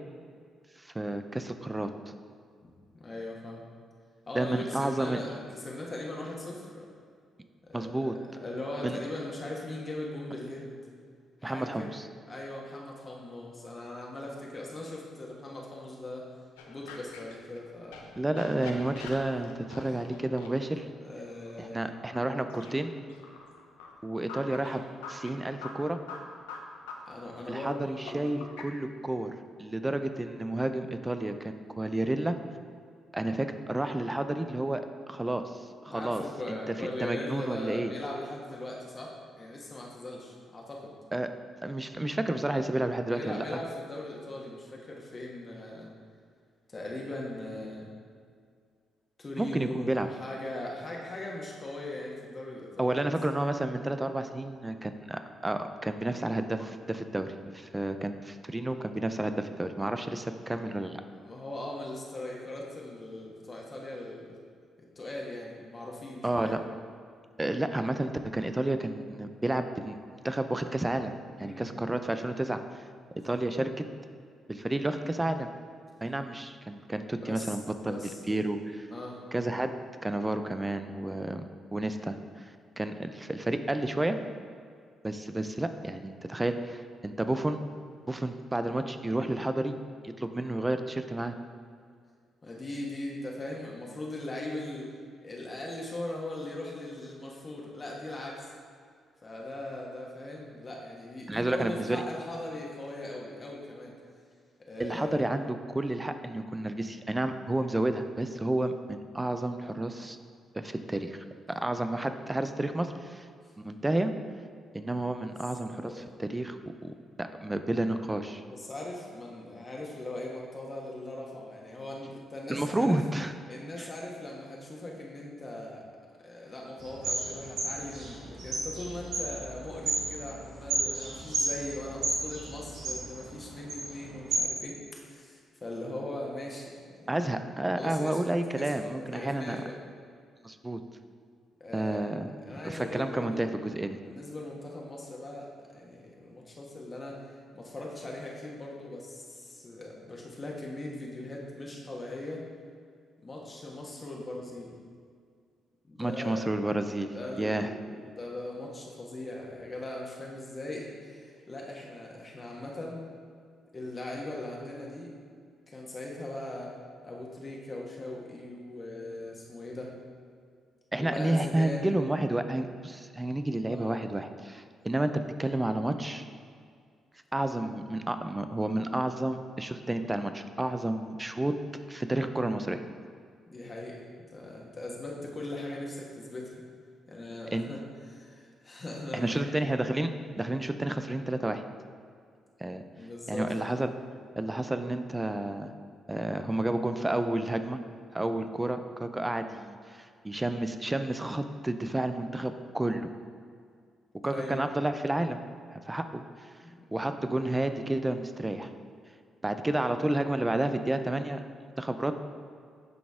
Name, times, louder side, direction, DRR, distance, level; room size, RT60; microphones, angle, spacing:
voice 1, 0.8-1.9 4.3-5.2 7.7-8.2 8.8-9.0 11.4-12.0 18.2-20.9 21.6-22.9 24.0-24.8 25.1-26.0 27.5-32.4 33.1-36.2 36.5-37.9 41.1-41.3 41.6-43.4 49.4-50.1 52.8-61.0 66.2-66.6 67.4-70.0 70.2-71.1 71.4-72.8 73.2-73.9 74.5-75.5 76.0-78.9 79.3-79.7 80.0-81.4 81.7-84.2 85.0-87.6 88.1-89.8 90.0-91.3 101.3-102.0 104.8-110.2 110.5-113.3 113.6-114.1 114.7-116.6 116.8-116.9 117.2-118.4 122.5-123.3 123.8-123.9 137.1-139.6 140.4-140.8 141.7-142.3 142.6-144.0 156.0-157.1 157.4-157.7 170.9-176.3 177.3-181.5 181.9-182.8 187.5-187.7 189.1-190.1 190.4-191.6 192.6-192.8 193.3-193.9 194.4-195.7 196.1-197.8 198.1-203.1 204.2-205.4 205.7-206.5 206.9-208.7 209.4-211.4 211.8-212.2, right 1 dB, 20° right, 8 dB, 0.5 m, -31 dB
voice 2, 2.6-3.6 4.3-6.9 7.6-10.9 11.4-11.9 12.3-16.3 16.7-18.1 19.8-20.0 21.0-21.8 27.1-28.3 35.9-40.9 43.1-45.9 46.7-47.9 49.2-53.0 61.1-64.3 64.9-66.6 71.4-71.7 73.5-73.6 77.2-77.6 77.9-78.5 78.9-79.2 92.4-94.9 95.2-98.5 99.2-103.9 104.6-105.3 113.4-113.5 115.8-116.1 118.5-123.0 123.5-125.9 126.2-137.2 137.8-138.2 138.5-138.7 139.1-139.7 141.6-142.0 142.5-145.5 145.7-152.4 153.2-154.7 155.8-156.4 157.0-163.0 163.7-165.1 165.7-166.7 167.0-169.9 171.0-172.0 173.6-173.9 183.5-186.6 187.1-187.8 188.1-189.7 191.2-191.3 193.0-193.5 204.3-204.6 206.6-206.8, left 1 dB, 35° left, -2 dB, 1.5 m, -40 dB
sound 1, 16.6-28.7, left 4 dB, 85° left, 0.5 m, -46 dB
sound 2, 126.8-134.4, right 2 dB, 65° right, 1.4 m, -33 dB
10.5 x 4.0 x 3.7 m, 2.1 s
hypercardioid pair, 45°, 0 cm